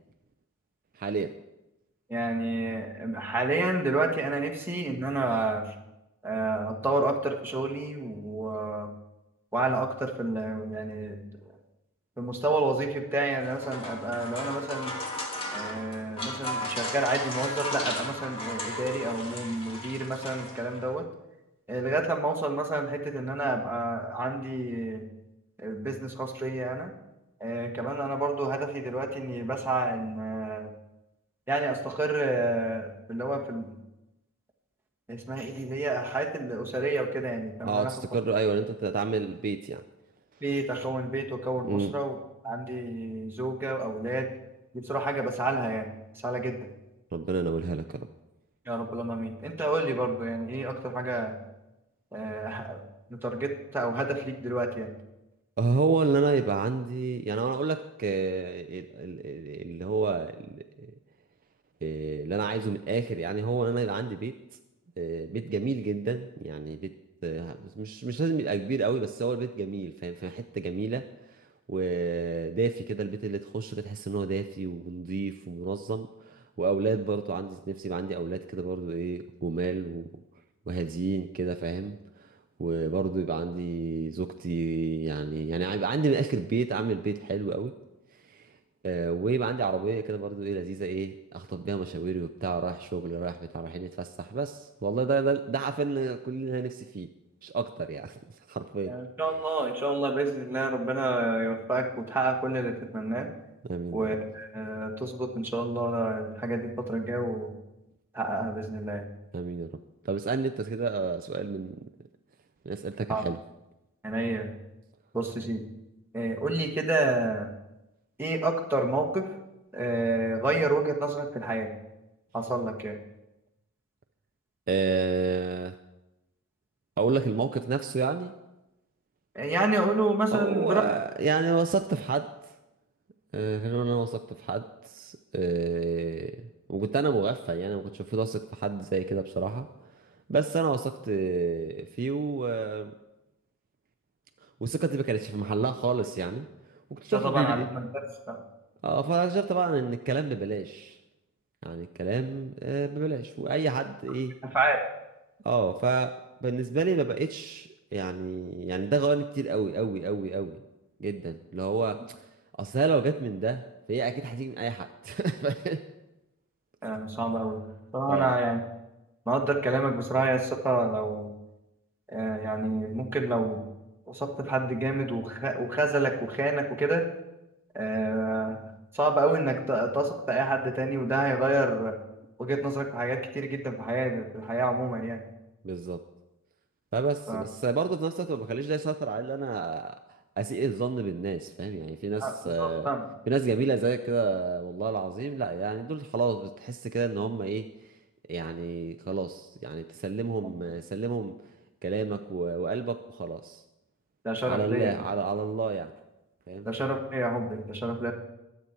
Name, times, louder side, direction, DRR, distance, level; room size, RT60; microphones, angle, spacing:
voice 1, 0.9-1.3 37.6-39.8 41.7-41.9 47.1-48.1 55.6-60.9 61.8-64.4 65.0-66.9 67.2-80.1 80.7-82.3 82.6-87.7 88.3-88.5 88.8-97.1 97.4-98.2 98.5-99.0 103.6-104.1 109.3-109.7 110.0-111.9 112.7-113.4 124.7-125.7 127.0-128.3 130.3-132.6 133.3-142.9 144.6-147.7 148.8-151.0 151.6-154.4 155.4-160.6 161.0-162.2 162.6-165.8 168.1-168.3 185.6-186.0 186.9-190.0 190.4-192.9 193.3-197.7 198.3-201.3 201.8-203.6 204.5-205.9 206.5-206.7, right 4 dB, 40° right, 8 dB, 0.4 m, -29 dB
voice 2, 2.1-5.7 6.2-8.9 9.5-11.2 12.2-14.9 15.5-21.0 21.7-25.1 25.6-26.9 27.4-30.7 31.5-33.7 35.1-37.9 40.4-42.2 42.4-44.3 44.7-45.9 46.2-46.6 48.7-51.3 52.1-52.8 53.1-54.9 98.9-103.3 103.9-107.5 108.1-109.1 113.1-113.2 114.0-114.5 115.1-115.6 116.1-117.5 118.2-119.3 119.7-121.7 122.3-122.9 129.3-130.8 147.1-147.9 148.3-148.4 154.4-154.8 166.8-167.6 167.9-168.6 169.3-171.3 172.1-173.6 174.1-177.0 177.7-178.7 178.9-181.9 182.4-185.2 187.3-187.4 192.2-193.1 200.4-200.5 204.2-204.9 206.6-208.1, right 2 dB, 10° right, -1 dB, 1.4 m, -29 dB
sound 1, 13.3-20.9, left 1 dB, 25° left, 2.2 m, -35 dB
22.0 x 8.2 x 4.4 m, 0.93 s
head